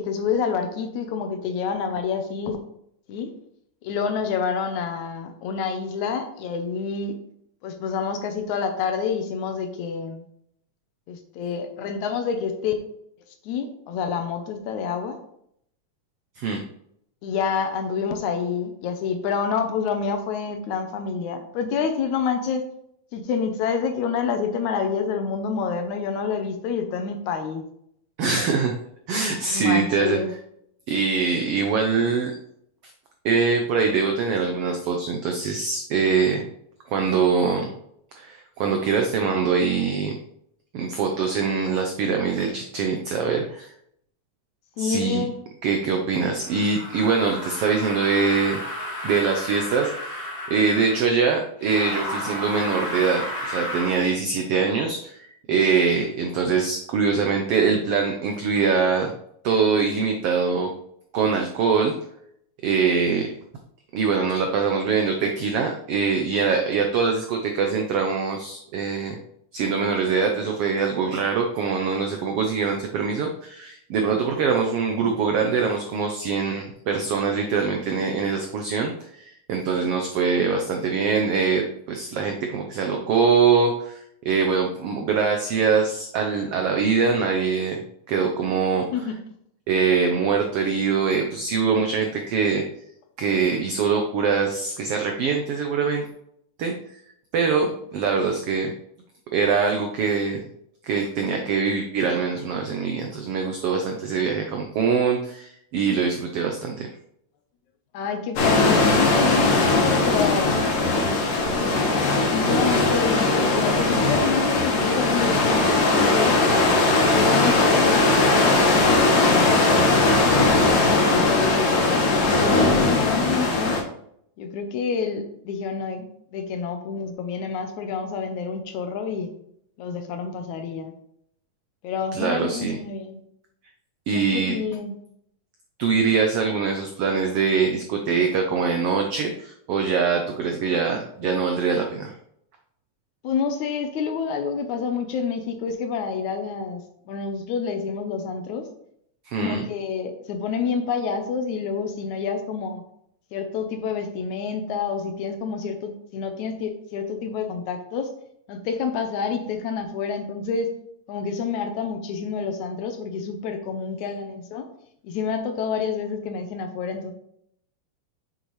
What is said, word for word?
te subes al barquito y como que te llevan a varias islas, ¿sí? Y luego nos llevaron a una isla y ahí pues pasamos casi toda la tarde y hicimos de que, este, rentamos de que este esquí, o sea, la moto esta de agua, Hmm. y ya anduvimos ahí y así, pero no, pues lo mío fue plan familiar. Pero te iba a decir, no manches, Chichén Itzá es de que una de las siete maravillas del mundo moderno, yo no la he visto y está en mi país. No Sí, te hace. manches. Y igual eh, por ahí debo tener algunas fotos. Entonces, eh, cuando, cuando quieras te mando ahí fotos en las pirámides de Chichén Itzá. A ver, sí, Sí, ¿qué, qué opinas? Y, y bueno, te estaba diciendo de, de las fiestas. Eh, de hecho, allá eh, yo fui siendo menor de edad, o sea, tenía diecisiete años. Eh, entonces, curiosamente, el plan incluía todo ilimitado con alcohol. eh, y bueno, nos la pasamos bebiendo tequila. Eh, y, a, y a todas las discotecas entramos eh, siendo menores de edad. Eso fue algo raro, como no, no sé cómo consiguieron ese permiso. De pronto porque éramos un grupo grande, éramos como cien personas literalmente en, e- en esa excursión. Entonces nos fue bastante bien, eh, pues la gente como que se alocó. Eh, bueno, como gracias al- a la vida, nadie quedó como eh, muerto, herido. Eh, pues sí hubo mucha gente que, que hizo locuras, que se arrepiente seguramente, pero la verdad es que era algo que, que tenía que vivir al menos una vez en mi vida. Entonces me gustó bastante ese viaje a Cancún y lo disfruté bastante. Ay, qué padre. Oye, pero últimamente he visto, como que siento que muchos turistas han de que se van a Cancún y se van de que a Acapulco y de que se van bien así. Yo creo que el- dijeron no, de, de que no, pues nos conviene más porque vamos a vender un chorro y los dejaron pasar y ya. Pero suena Claro, bien, suena sí. bien. No, pues Y bien. ¿tú irías a alguno de esos planes de discoteca como de noche o ya tú crees que ya, ya no valdría la pena? Pues no sé, es que luego algo que pasa mucho en México es que para ir a las, bueno, nosotros le decimos los antros, como Hmm, que se ponen bien payasos y luego si no llevas como cierto tipo de vestimenta o si tienes como cierto, si no tienes ti- cierto tipo de contactos, no te dejan pasar y te dejan afuera. Entonces, como que eso me harta muchísimo de los antros porque es súper común que hagan eso. Y sí me ha tocado varias veces que me dejen afuera, entonces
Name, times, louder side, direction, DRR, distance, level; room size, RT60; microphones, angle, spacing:
voice 1, 0.0-2.6 3.1-3.3 3.8-7.1 7.6-10.2 11.1-12.7 13.4-15.2 17.2-22.7 23.1-27.7 29.5-30.3 44.8-45.4 88.9-89.2 107.9-110.6 112.3-116.5 117.1-119.9 120.6-123.8 124.4-129.3 129.8-130.9 131.8-133.2 134.1-135.0 143.2-148.7 149.4-152.8 153.3-158.1 158.5-160.7 161.1-164.7 165.0-167.1, left 6 dB, 75° left, 6 dB, 2.1 m, -28 dB
voice 2, 28.2-28.7 29.1-30.2 30.9-32.3 33.2-36.4 36.9-37.7 38.2-40.2 40.7-43.7 44.8-45.2 45.6-48.6 49.0-55.2 55.5-59.1 59.4-60.7 61.1-61.9 62.6-63.3 63.9-69.2 69.5-84.0 84.2-87.8 88.1-88.8 89.7-92.6 93.2-96.0 96.6-96.7 97.3-98.7 99.3-100.4 100.8-106.9 132.1-132.8 134.1-134.6 135.8-142.1 149.3-149.6, right 5 dB, 90° right, 3 dB, 1.3 m, -23 dB
sound 1, 46.4-51.0 51.6-54.0, left 1 dB, 40° left, 2.8 m, -32 dB
sound 2, 108.4-123.8, left 2 dB, 90° left, 3.0 m, -19 dB
7.4 x 6.5 x 3.1 m, 0.71 s
omnidirectional pair, 3.6 m